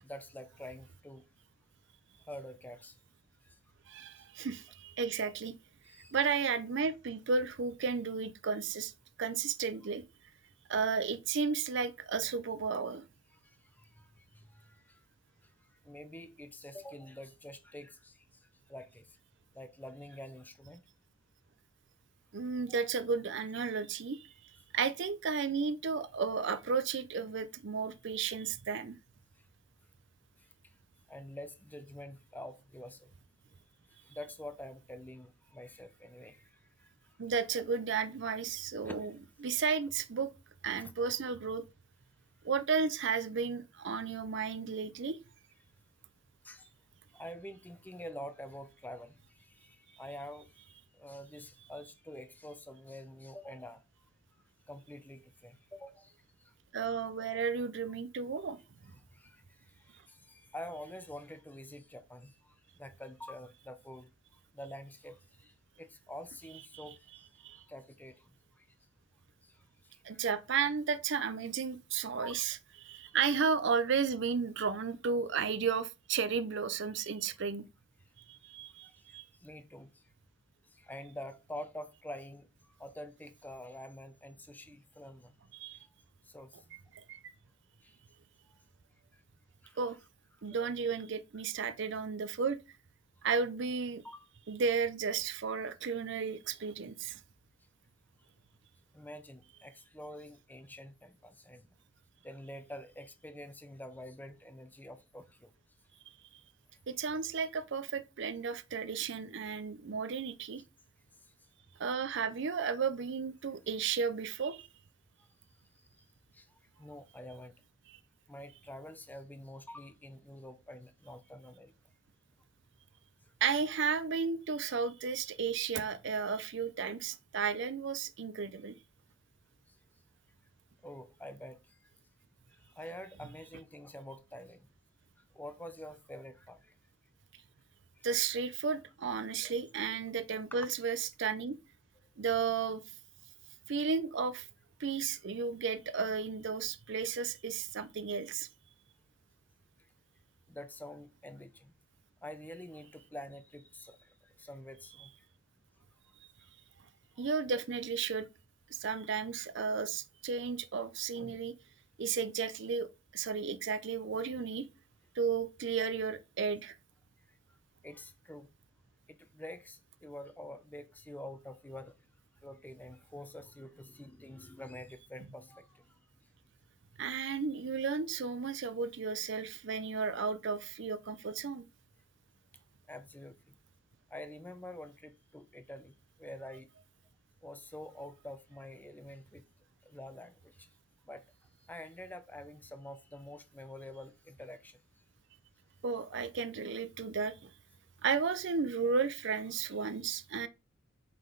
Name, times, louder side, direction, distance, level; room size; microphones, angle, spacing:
voice 1, 0.0-1.2 2.3-3.0 3.4-3.6 4.2-4.3 5.8-6.2 13.3-15.0 15.4-15.5 15.8-19.2 19.5-20.8 22.7-22.9 30.4-30.5 31.1-33.1 34.0-36.9 38.8-39.1 40.8-40.9 46.4-46.7 47.1-53.8 54.7-56.5 58.9-64.1 64.5-68.7 69.4-70.2 72.2-72.3 78.8-80.0 80.7-85.4 85.7-85.9 86.2-86.6 87.8-87.9 88.5-88.6 89.1-89.2 89.6-89.8 90.5-90.7 94.0-94.3 98.9-101.7 102.2-105.5 116.0-116.1 116.3-117.6 118.3-121.7 129.7-129.8 130.8-131.9 132.5-134.7 135.3-136.7 138.0-138.1 139.4-139.6 140.5-140.7 150.5-151.7 152.2-155.1 167.3-167.4 167.8-168.5 169.1-172.0 172.4-176.0 182.9-183.6 184.1-186.7 187.4-189.5 189.8-190.7 191.1-191.2 191.6-194.8, left 1 dB, 10° left, 0.6 m, -48 dB
voice 2, 3.9-5.6 6.1-8.9 9.2-10.0 10.7-13.1 22.3-24.3 24.7-29.0 37.2-39.1 39.4-40.3 40.6-41.7 42.4-45.2 56.7-58.9 66.7-66.8 67.4-67.6 70.0-77.6 78.3-79.2 85.5-85.8 86.9-87.2 89.8-90.0 90.4-92.6 93.2-94.0 94.5-97.2 106.9-110.6 111.8-114.7 123.4-128.8 138.0-141.6 142.2-142.8 143.7-144.5 144.8-148.5 157.2-158.3 158.7-161.6 162.0-164.7 165.2-166.7 177.0-181.6 195.8-197.5 198.0-200.5, right 5 dB, 60° right, 0.5 m, -33 dB
5.8 x 5.2 x 3.8 m
head